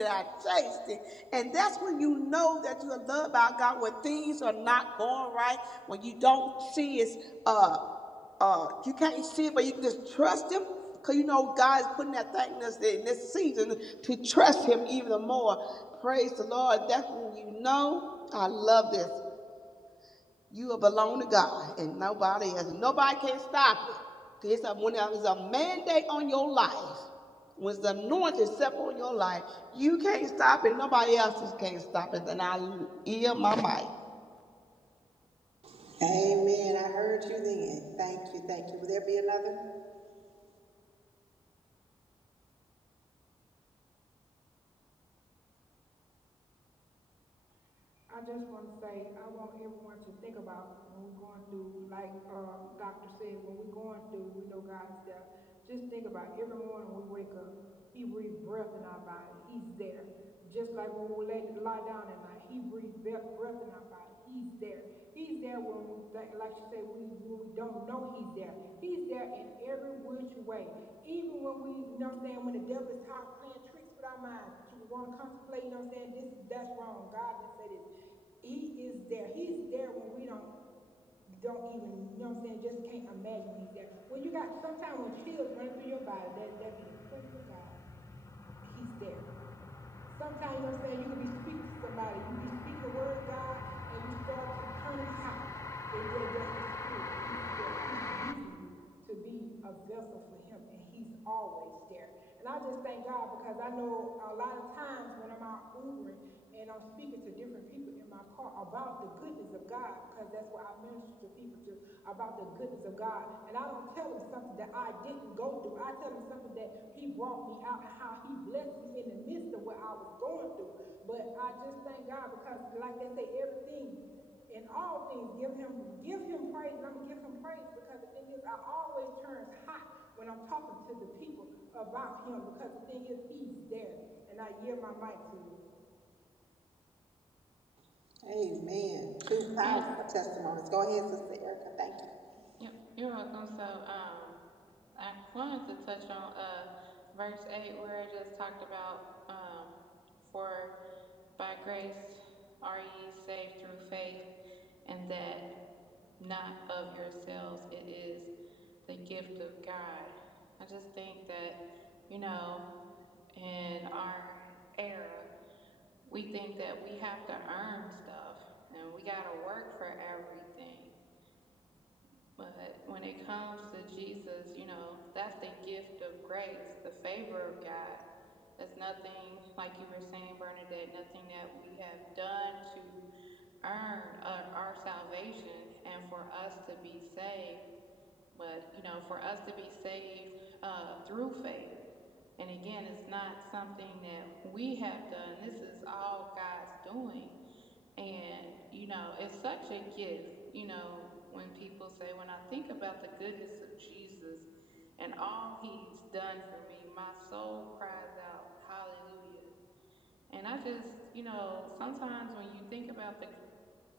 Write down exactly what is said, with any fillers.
are chasing. And that's when you know that you are loved by God, when things are not going right, when you don't see it, uh, uh, you can't see it, but you can just trust him, because you know God is putting that thing in this, in this season to trust him even more. Praise the Lord. That's when you know, I love this. You belong to God and nobody else. Nobody can stop it. It's a, when there's a mandate on your life, when the anointing set on your life, you can't stop it. Nobody else can't stop it. Then I'll yield my mic. Amen. I heard you then. Thank you. Thank you. Will there be another? I just want to say, I want everyone to think about when we're going through, like uh, Doctor said, when we're going through, we know God is there. Just think about every morning when we wake up, he breathes breath in our body. He's there. Just like when we lay, lie down at night, he breathes breath in our body. He's there. He's there when we, like she said, we, when we don't know he's there. He's there in every which way. Even when we, you know what I'm saying, when the devil is talking, playing tricks with our minds, we want to contemplate, you know what I'm saying, this, that's wrong. God didn't say this. He is there. He's there when we don't don't even, you know what I'm saying, just can't imagine he's there. When you got, sometimes when chills running through your body, that, that means, praise God, he's there. Sometimes, you know what I'm saying, you can be speaking to somebody, you can be speaking the word of God, and you start to turn it out. And then that's the spirit. He's there. He's using you to be a vessel for him, and he's always there. And I just thank God, because I know a lot of times when I'm out Ubering, and I'm speaking to different people in my car about the goodness of God, because that's what I minister to people to, about the goodness of God. And I don't tell them something that I didn't go through. I tell them something that he brought me out and how he blessed me in the midst of what I was going through. But I just thank God, because like they say, everything, in all things, give him, give him praise. And I'm going to give him praise, because the thing is, I always turn hot when I'm talking to the people about him, because the thing is, he's there. And I yield my mic to you. Amen. Two powerful testimonies. Go ahead, Sister Erica. Thank you. Yep, you're welcome. So, um, I wanted to touch on uh, verse eight, where it just talked about, um, for by grace are ye saved through faith, and that not of yourselves, it is the gift of God. I just think that, you know, in our era, we think that we have to earn stuff and we got to work for everything. But when it comes to Jesus, you know, that's the gift of grace, the favor of God. There's nothing, like you were saying, Bernadette, nothing that we have done to earn uh, our salvation and for us to be saved. But, you know, for us to be saved uh, through faith. And again, it's not something that we have done. This is all God's doing. And, you know, it's such a gift, you know, when people say, when I think about the goodness of Jesus and all he's done for me, my soul cries out, hallelujah. And I just, you know, sometimes when you think about the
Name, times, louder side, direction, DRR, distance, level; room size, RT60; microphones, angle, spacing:
voice 1, 0.0-5.6 5.9-7.8 8.4-10.7 11.0-18.0 18.3-19.1 20.5-23.8 24.4-27.0 27.6-29.4 29.7-33.9, equal, ahead, 7 dB, 1.0 m, -29 dB
voice 2, 35.6-39.5 138.2-139.8 140.1-141.9, right 4 dB, 80° right, 2 dB, 3.2 m, -32 dB
voice 3, 48.1-57.5 57.9-60.1 60.4-64.8 65.2-78.1 78.4-80.5 81.3-87.8 88.6-89.2 90.2-95.4 95.9-98.7 99.0-124.0 124.5-129.9 130.1-134.0 134.3-135.6, right 1 dB, 20° right, 3 dB, 5.2 m, -43 dB
sound 1, 85.5-98.3, left 3 dB, 30° left, 1.7 m, -43 dB
voice 4, 139.2-139.8 142.6-144.4 144.9-149.8 150.3-151.1 151.4-155.4 156.2-160.3 160.6-165.8 166.0-170.9 172.4-178.0 178.6-187.6 188.3-191.7 192.4-204.4 204.7-209.5 209.9-210.0 210.3-213.4, right 4 dB, 55° right, 2 dB, 3.3 m, -44 dB
26.0 x 19.0 x 9.7 m, 2.4 s
wide cardioid pair, 135°, 10 cm